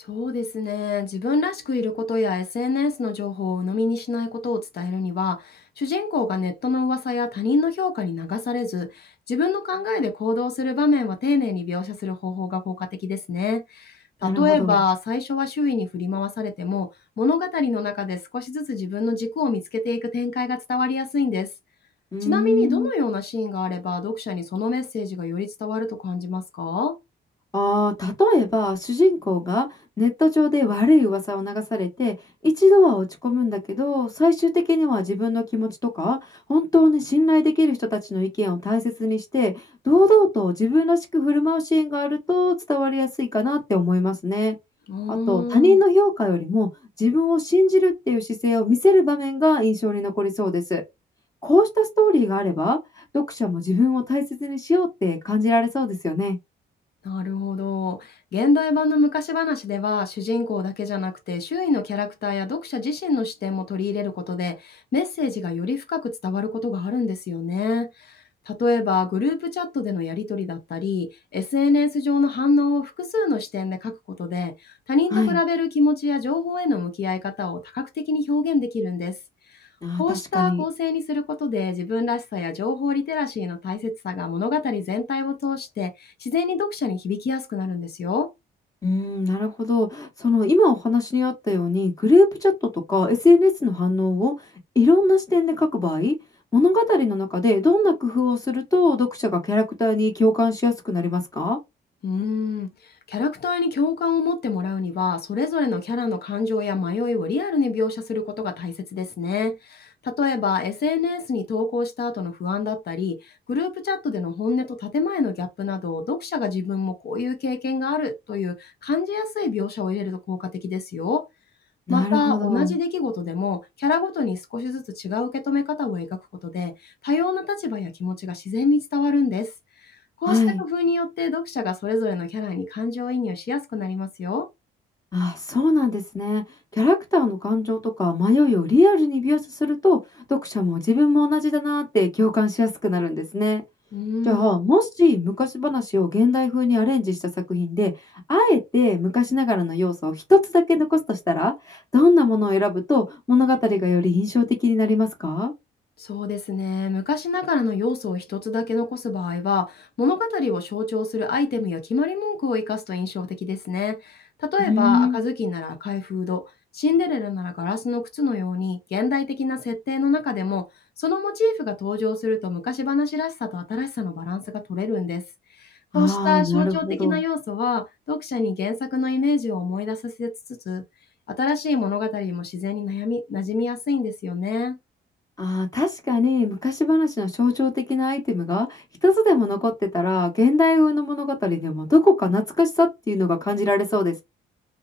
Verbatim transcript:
そうですね。自分らしくいることや エスエヌエス の情報を鵜呑みにしないことを伝えるには、主人公がネットの噂や他人の評価に流されず、自分の考えで行動する場面は丁寧に描写する方法が効果的ですね。なるほど。例えば、最初は周囲に振り回されても、物語の中で少しずつ自分の軸を見つけていく展開が伝わりやすいんです。うーちなみに、どん。のようなシーンがあれば、読者にそのメッセージがより伝わると感じますか？ああ、例えば主人公がネット上で悪い噂を流されて一度は落ち込むんだけど、最終的には自分の気持ちとか本当に信頼できる人たちの意見を大切にして堂々と自分らしく振る舞うシーンがあると伝わりやすいかなって思いますね。うあと他人ーん。の評価よりも自分を信じるっていう姿勢を見せる場面が印象に残りそうです。こうしたストーリーがあれば読者も自分を大切にしようって感じられそうですよね。なるほど。現代版の昔話では、主人公だけじゃなくて周囲のキャラクターや読者自身の視点も取り入れることで、メッセージがより深く伝わることがあるんですよね。例えば、グループチャットでのやり取りだったり エスエヌエス 上の反応を複数の視点で書くことで、他人と比はい。べる気持ちや情報への向き合い方を多角的に表現できるんです。ああ、こうした確かに。構成にすることで、自分らしさや情報リテラシーの大切さが物語全体を通して自然に読者に響きやすくなるんですよ。うーん、なるほど。その今お話にあったように、グループチャットとか エスエヌエス の反応をいろんな視点で書く場合、物語の中でどんな工夫をすると読者がキャラクターに共感しやすくなりますか？うーん、キャラクターに共感を持ってもらうには、それぞれのキャラの感情や迷いをリアルに描写することが大切ですね。例えば、エスエヌエス に投稿した後の不安だったり、グループチャットでの本音と建前のギャップなどを、読者が自分もこういう経験があるという感じやすい描写を入れると効果的ですよ。まなるほた、同じど。出来事でもキャラごとに少しずつ違う受け止め方を描くことで、多様な立場や気持ちが自然に伝わるんです。こうした工はい。夫によって、読者がそれぞれのキャラに感情移入しやすくなりますよ。あ、そうなんですね。キャラクターの感情とか迷いをリアルに描写すると、読者も自分も同じだなって共感しやすくなるんですね。うーん。じゃあ、もし昔話を現代風にアレンジした作品で、あえて昔ながらの要素を一つだけ残すとしたら、どんなものを選ぶと物語がより印象的になりますか？そうですね。昔ながらの要素を一つだけ残す場合は、物語を象徴するアイテムや決まり文句を生かすと印象的ですね。うー例えば、ん。赤ずきんなら赤いフード、シンデレラならガラスの靴のように、現代的な設定の中でも、そのモチーフが登場すると昔話らしさと新しさのバランスが取れるんです。こうしああ、たなる象徴ほど。的な要素は、読者に原作のイメージを思い出させつつ、新しい物語も自然に悩み馴染みやすいんですよね。ああ、確かに昔話の象徴的なアイテムが一つでも残ってたら、現代風の物語でもどこか懐かしさっていうのが感じられそうです。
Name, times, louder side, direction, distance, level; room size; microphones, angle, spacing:
voice 1, 0.0-16.9 17.2-21.5 22.2-27.0 44.9-45.8 57.0-68.2 68.5-79.2 79.9-88.3 102.0-102.7 103.1-121.3 121.9-129.5 130.2-134.5 143.9-144.6 156.0-166.4 166.7-170.7 171.0-175.2 175.6-180.3 180.7-180.8 181.3-184.8, left 4 dB, 55° left, 0.8 m, -25 dB
voice 2, 14.2-14.8 22.1-22.9 27.5-29.7 30.0-32.1 32.4-36.2 36.5-44.6 45.1-46.7 47.0-50.8 51.4-52.8 53.1-56.4 75.1-75.4 79.8-80.6 88.8-94.3 94.7-96.1 96.5-101.6 121.9-122.8 130.3-130.6 135.1-136.4 136.7-140.0 140.3-143.6 144.2-147.9 148.3-155.5 164.6-165.2 175.9-177.2 185.4-194.2, left 2 dB, 15° left, 1.1 m, -20 dB
2.7 x 2.0 x 2.4 m
cardioid pair, 90°, 20 cm